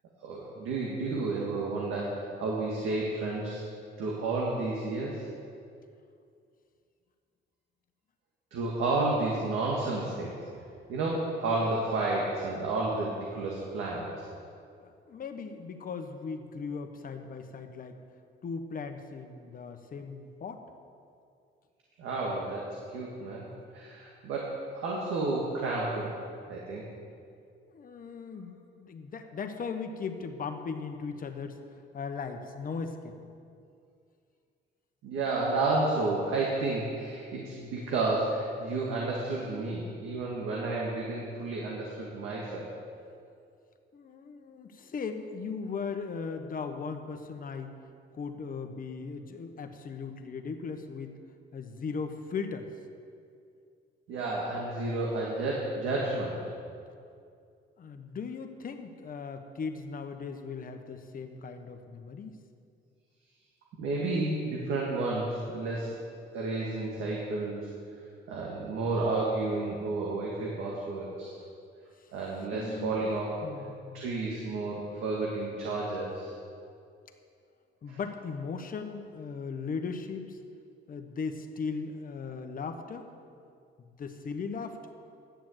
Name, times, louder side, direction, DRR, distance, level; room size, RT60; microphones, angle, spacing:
voice 1, 0.2-3.6 4.0-5.2 8.5-10.3 10.9-14.1 22.0-23.4 23.7-26.1 26.5-26.8 35.0-42.6 54.1-56.4 63.8-65.9 66.3-67.6 68.3-71.3 72.1-73.4 73.9-76.3 77.9-78.0, right 2 dB, 90° right, -3 dB, 1.7 m, -31 dB
voice 2, 14.8-18.0 18.4-20.6 27.7-31.6 31.9-33.2 43.9-47.7 48.1-51.1 51.5-52.7 57.8-62.4 72.5-73.1 73.4-74.0 77.8-80.4 80.9-83.1 84.0-84.8, left 5 dB, 45° left, 6 dB, 1.1 m, -38 dB
10.0 x 7.0 x 7.9 m, 2.4 s
cardioid pair, 90°, 20 cm